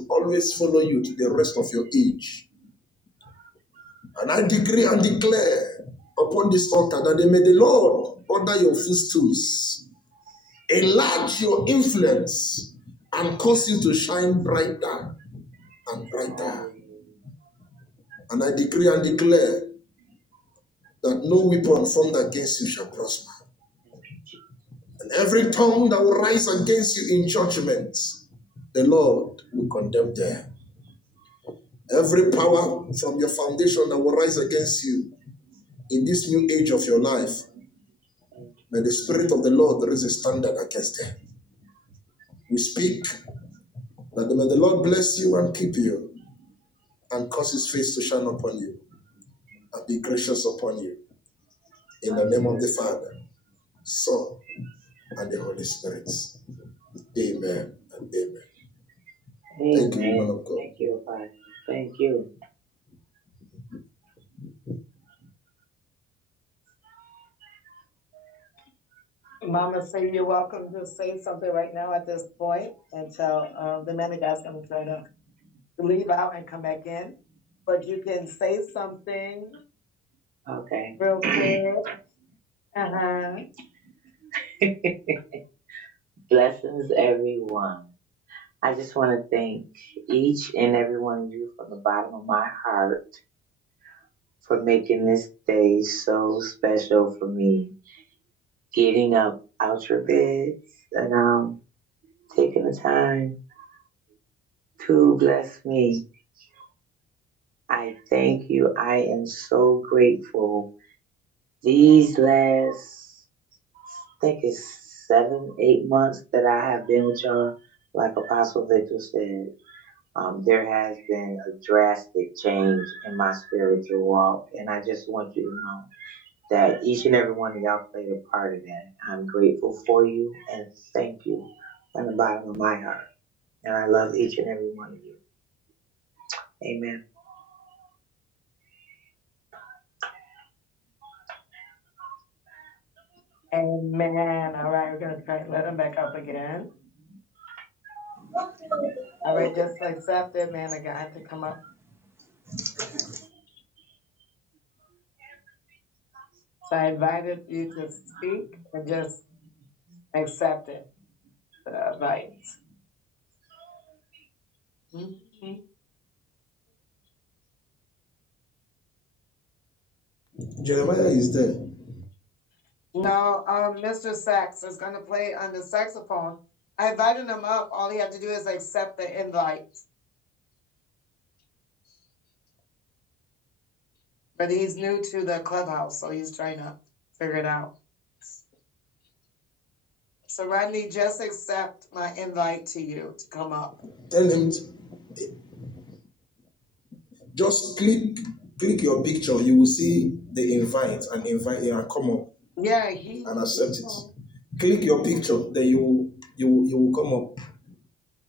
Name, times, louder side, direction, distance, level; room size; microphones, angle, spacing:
voice 1, 0.0-2.4 4.2-5.8 6.2-9.8 10.7-12.7 13.1-15.4 15.9-16.7 18.3-19.7 21.0-23.4 25.0-28.2 28.7-30.5 31.9-35.1 35.9-37.4 38.7-41.1 42.5-43.2 44.1-46.2 47.1-48.8 49.7-50.9 52.0-53.2 53.9-54.7 55.1-56.3 57.1-58.4 59.7-60.6 64.4-64.5 170.4-171.9 194.1-194.8 195.2-195.7 197.3-202.2 203.3-204.0 204.5-206.1 206.4-207.5, left 1 dB, 25° left, 0.8 m, -22 dB
voice 2, 16.1-17.0 24.0-24.4 32.4-32.6 38.3-38.5 39.0-39.1 49.5-49.6 52.1-52.7 55.1-55.3 59.5-62.3 66.9-67.5 68.1-68.4 80.5-80.9 81.2-81.6 81.8-81.9 84.3-85.4 85.7-85.9 86.3-87.8 88.3-93.0 94.5-98.0 98.7-99.3 99.6-100.5 100.9-101.6 102.3-103.7 104.8-106.0 107.7-110.7 111.6-113.1 113.8-117.5 117.9-119.8 120.1-126.2 126.5-130.6 130.9-133.1 133.6-135.1 136.3-137.0 137.3-137.4 139.5-139.7 140.0-140.2 141.0-141.7 142.0-142.2 142.5-142.7 147.4-147.6 147.8-148.2 155.2-155.4 156.6-156.7 158.2-158.3 163.5-163.8, right 7 dB, 60° right, 1.0 m, -24 dB
voice 3, 69.4-75.0 75.8-77.1 77.7-79.6 81.0-81.8 82.7-83.4 143.5-146.7 149.2-151.5 156.7-157.9 158.2-158.4 158.7-159.1 160.1-160.8 161.7-162.3 164.9-165.2 165.4-165.6 172.9-176.4 176.8-179.6 184.4-186.7 187.2-187.7 190.3-193.7 202.6-204.1, left 4 dB, 60° left, 1.1 m, -27 dB
voice 4, 148.3-149.7 152.5-153.2, right 2 dB, 15° right, 0.8 m, -30 dB
4.0 x 2.3 x 4.3 m
cardioid pair, 110°, 17 cm